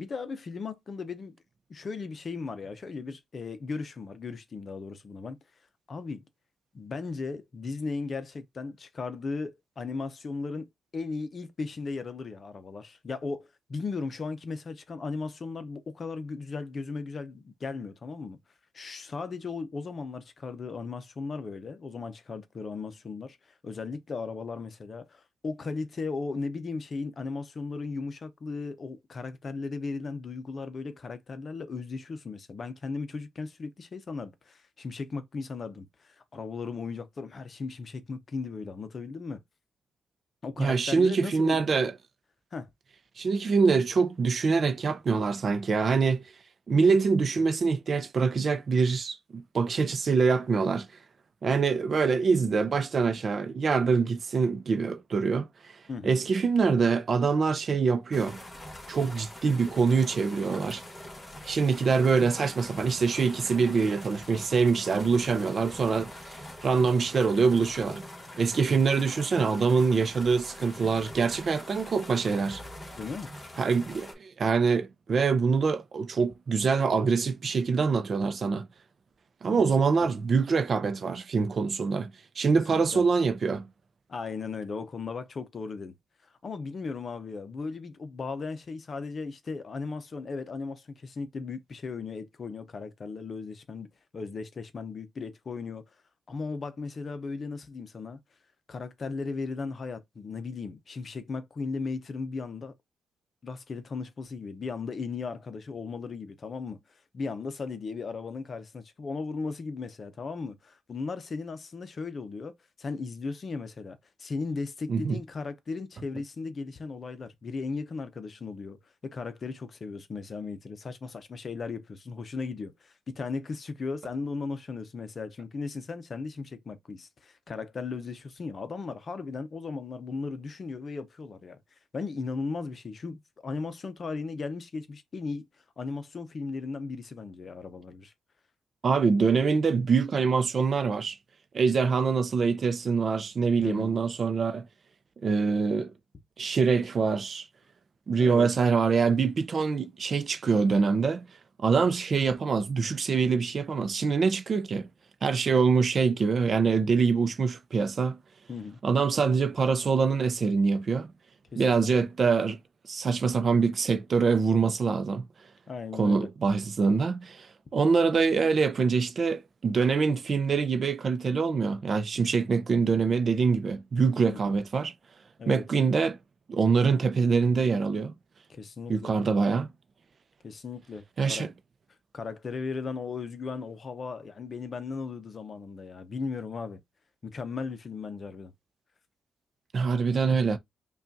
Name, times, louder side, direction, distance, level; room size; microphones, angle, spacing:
voice 1, 0.0-1.4 1.7-5.4 5.9-6.2 6.7-10.7 10.9-18.4 18.7-23.4 23.6-39.4 40.4-41.6 42.5-42.7 55.9-56.2 72.9-73.3 79.6-79.7 82.7-83.0 84.1-85.9 86.4-93.9 94.1-95.8 96.3-98.2 98.7-102.7 103.4-106.8 107.1-131.6 131.9-135.5 135.8-138.1 143.6-144.0 148.2-148.5 158.5-158.8 161.5-162.1 165.7-166.3 172.1-172.2 174.3-174.5 175.4-175.6 178.5-179.1 180.4-181.5 182.1-186.8 187.2-188.5, left 4 dB, 40° left, 0.6 m, -36 dB
voice 2, 40.6-41.9 43.2-46.2 46.7-50.9 51.4-55.5 56.0-58.4 58.9-60.8 61.4-66.4 66.6-68.0 68.4-72.6 73.6-78.7 79.4-82.1 82.4-83.6 114.9-115.2 138.8-141.2 141.5-144.7 145.2-145.9 146.4-147.5 148.1-151.2 151.6-154.9 155.2-158.2 158.8-161.1 161.6-162.6 162.9-165.2 165.9-167.5 167.7-174.9 175.5-176.2 176.5-178.1 178.9-179.7 181.2-181.5 189.7-190.6, right 5 dB, 45° right, 0.5 m, -25 dB
sound 1, 58.1-74.1, left 1 dB, 20° left, 1.4 m, -44 dB
5.4 x 2.4 x 2.6 m
cardioid pair, 120°, 0 cm